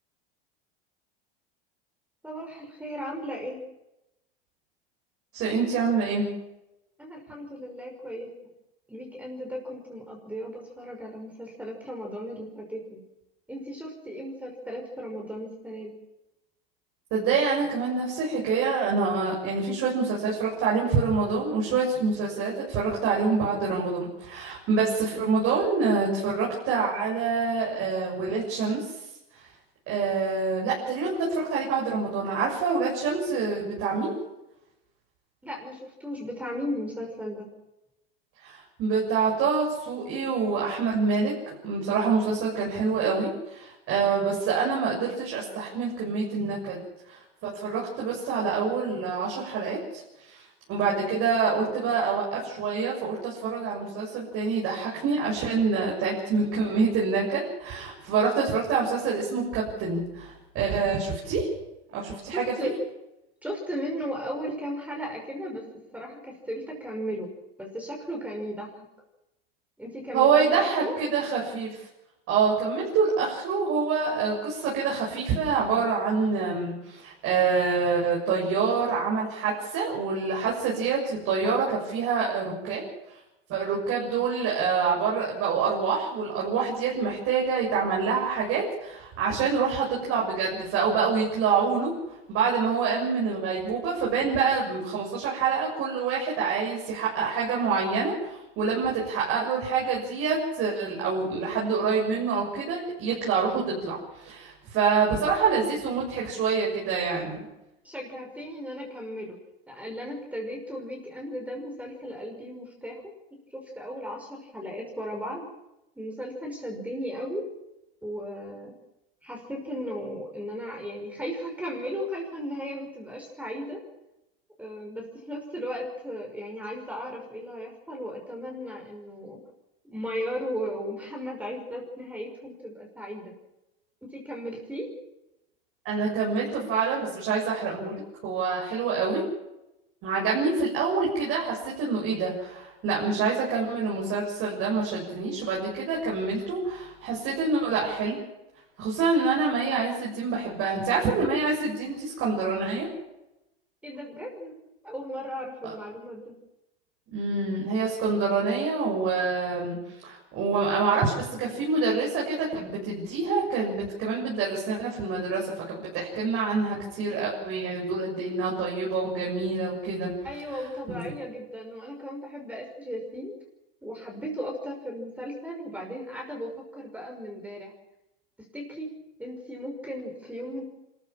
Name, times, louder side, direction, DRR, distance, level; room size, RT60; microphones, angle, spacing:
voice 1, 2.2-3.6 7.0-8.3 8.9-13.0 13.5-15.9 35.4-37.5 62.3-62.8 63.4-65.6 65.9-67.3 67.6-68.8 69.8-70.9 107.8-109.3 109.7-113.0 113.5-115.4 116.0-117.4 118.0-118.7 119.2-123.8 124.6-129.4 129.8-133.3 134.0-134.9 153.8-154.5 154.8-156.3 170.2-173.3 173.8-177.7 178.5-178.9 179.2-180.6, equal, 5° right, 1 dB, 5.9 m, -36 dB
voice 2, 5.3-6.3 17.1-29.0 29.9-34.1 38.4-41.3 41.6-46.8 47.1-61.5 61.9-62.7 70.1-71.9 72.3-82.8 83.5-91.9 92.3-107.4 135.9-138.0 138.2-139.2 140.0-148.2 148.8-152.9 155.6-155.7 157.1-170.1 170.9-171.0, right 5 dB, 50° right, -3 dB, 7.1 m, -26 dB
26.0 x 14.5 x 7.5 m, 0.91 s
hypercardioid pair, 95°, 30 cm